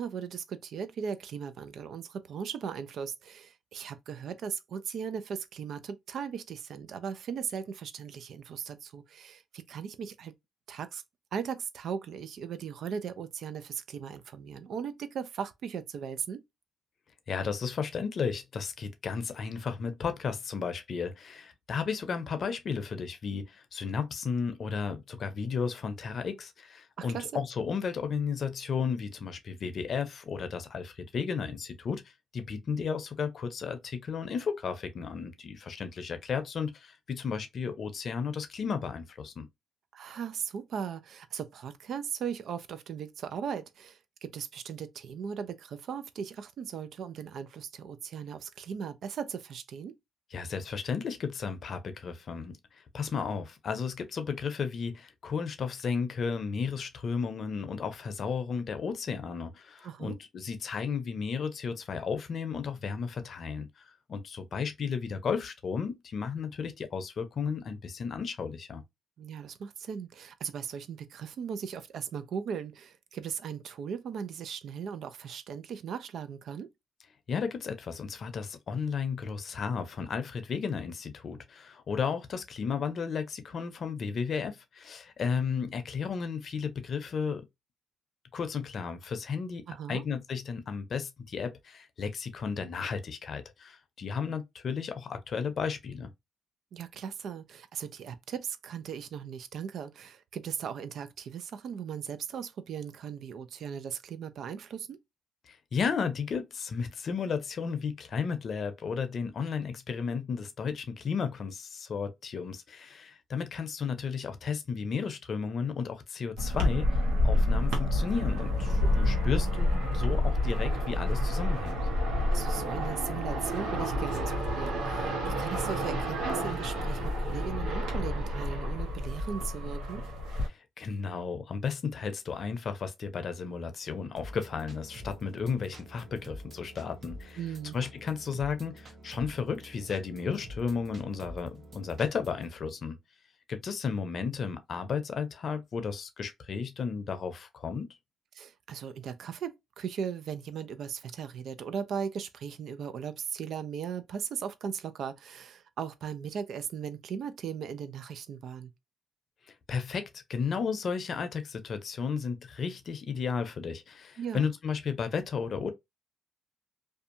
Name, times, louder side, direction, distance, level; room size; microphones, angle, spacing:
voice 1, 0.0-10.3 10.7-11.0 11.3-16.4 27.0-27.3 39.9-49.9 59.8-60.2 69.2-76.7 89.7-90.0 96.7-105.0 118.8-119.2 122.3-130.1 137.4-137.8 148.3-158.7 164.2-164.5, right 7 dB, 70° right, 0.4 m, -38 dB
voice 2, 17.3-32.0 32.3-39.5 50.3-52.6 52.9-63.7 64.1-68.8 77.3-87.4 88.3-96.1 105.5-121.8 130.5-137.4 137.7-143.0 143.5-147.9 159.7-165.7, left 6 dB, 60° left, 0.6 m, -34 dB
sound 1, 116.4-130.5, left 1 dB, 85° right, 0.9 m, -29 dB
sound 2, 134.2-142.5, equal, 50° right, 0.8 m, -47 dB
2.6 x 2.3 x 2.5 m
supercardioid pair, 65°, 0 cm